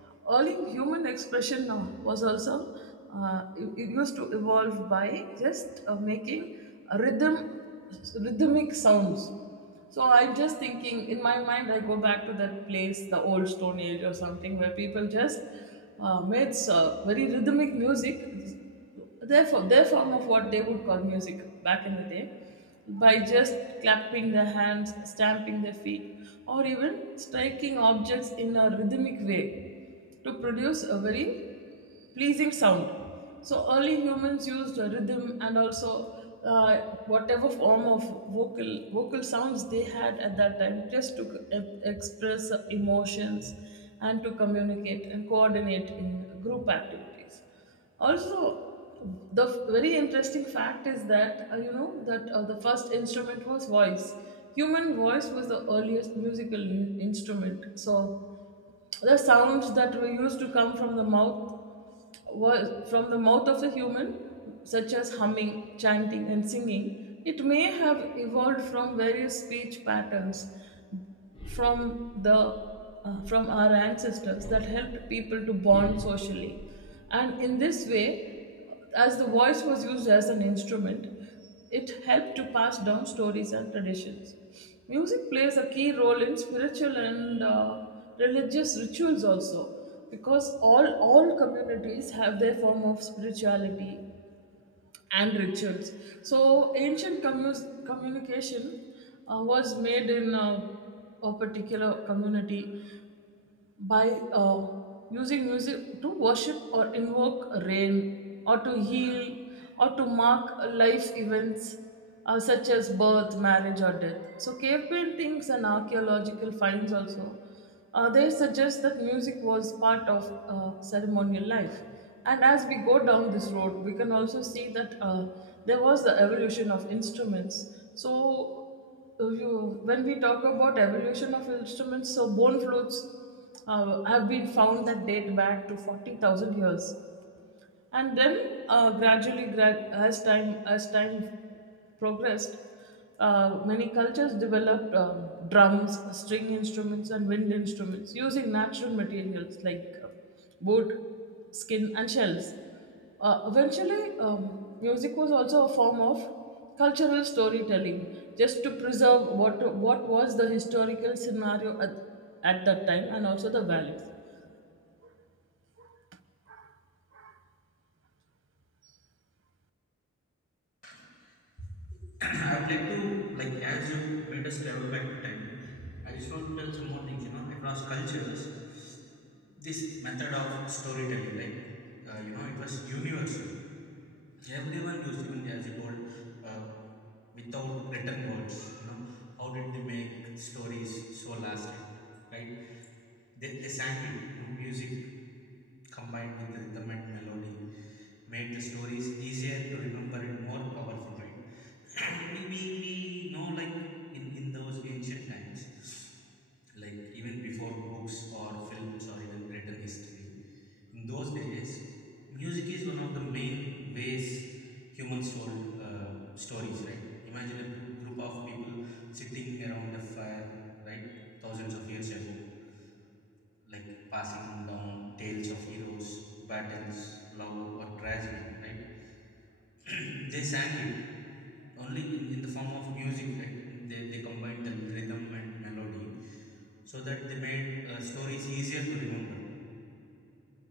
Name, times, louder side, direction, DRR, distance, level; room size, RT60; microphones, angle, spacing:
voice 1, 0.2-2.7 3.1-6.5 6.9-7.4 8.0-9.3 10.0-15.4 16.0-18.5 19.0-21.4 21.6-22.3 22.9-23.5 23.8-26.0 26.5-27.0 27.3-29.5 30.2-31.4 32.2-32.9 33.4-36.1 36.4-43.5 44.0-47.0 48.0-48.6 49.0-54.0 54.6-58.1 58.9-61.4 62.3-64.1 64.5-66.9 67.2-70.4 70.9-71.0 71.5-72.6 73.0-76.5 77.1-78.2 78.9-81.0 81.7-84.2 84.5-87.8 88.2-89.7 90.2-94.0 95.1-98.8 99.3-100.6 101.2-102.7 103.8-104.7 105.1-108.0 108.5-109.4 109.8-111.7 112.3-117.4 117.9-121.8 122.2-125.3 125.6-127.6 128.0-128.6 129.2-133.1 133.7-136.9 137.9-141.3 142.0-142.5 143.2-150.1 150.6-150.9 151.5-152.5 153.2-154.5 154.8-156.3 156.8-158.1 158.4-162.0 162.4-164.0 167.2-167.3, right 3 dB, 65° right, 11 dB, 1.1 m, -26 dB
sound 1, 71.3-73.7 74.3-77.4 77.8-78.4, left 1 dB, 25° left, 0.8 m, -42 dB
voice 2, 171.9-179.0 179.6-181.5 182.0-183.6 184.4-186.7 187.3-190.1 190.4-191.8 192.3-192.9 193.4-194.9 195.9-203.7 204.1-206.1 206.7-210.6 210.9-211.8 212.3-220.5 220.8-222.4 223.6-223.8 224.1-229.1 229.8-230.9 231.6-236.6 236.9-239.4, equal, 45° left, -1 dB, 7.5 m, -38 dB
25.0 x 22.0 x 8.0 m, 2.8 s
head